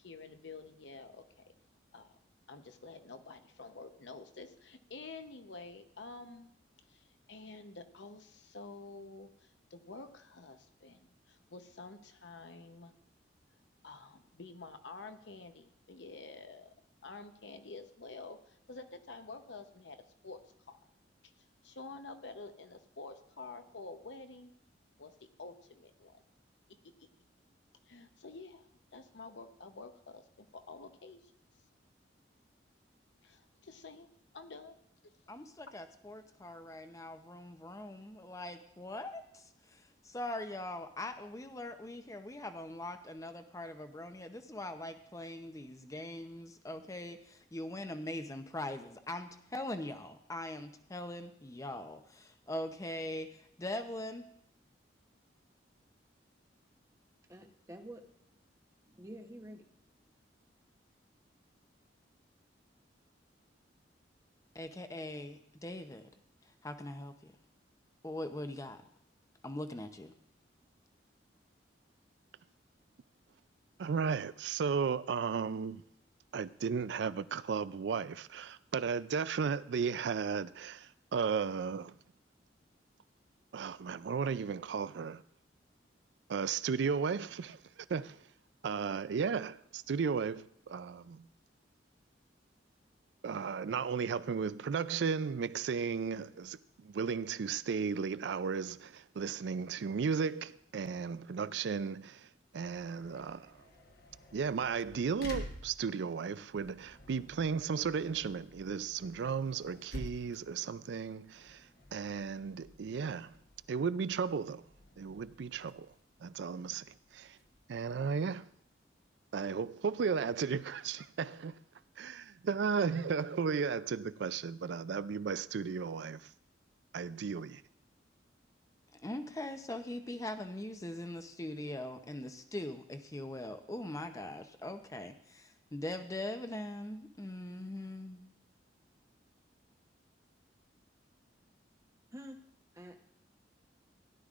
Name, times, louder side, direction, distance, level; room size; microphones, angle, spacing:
voice 1, 0.0-1.6 1.9-2.2 2.5-6.5 6.9-12.9 13.8-16.7 17.0-20.8 21.2-21.3 21.6-24.5 25.0-26.2 26.7-27.1 27.9-31.3 33.2-34.1 34.3-34.8 35.0-35.1, left 3 dB, 80° left, 0.9 m, -49 dB
voice 2, 35.3-54.3 64.5-66.1 66.6-67.3 68.0-68.8 69.4-70.1 128.9-138.3, left 1 dB, 20° left, 0.7 m, -42 dB
voice 3, 57.3-58.0 58.9-59.6 142.1-142.4 142.7-143.0, right 1 dB, 15° right, 0.9 m, -48 dB
voice 4, 73.8-75.8 76.3-81.9 83.5-85.2 86.3-87.6 87.9-88.2 88.6-91.3 93.2-102.3 102.5-103.5 104.3-113.3 113.7-114.6 115.0-115.9 116.2-116.9 117.1-117.4 117.7-118.5 119.3-121.6 122.0-126.3 126.9-127.6, right 6 dB, 70° right, 0.4 m, -35 dB
sound 1, 102.5-117.9, left 1 dB, 55° left, 1.2 m, -51 dB
16.5 x 11.5 x 2.5 m
head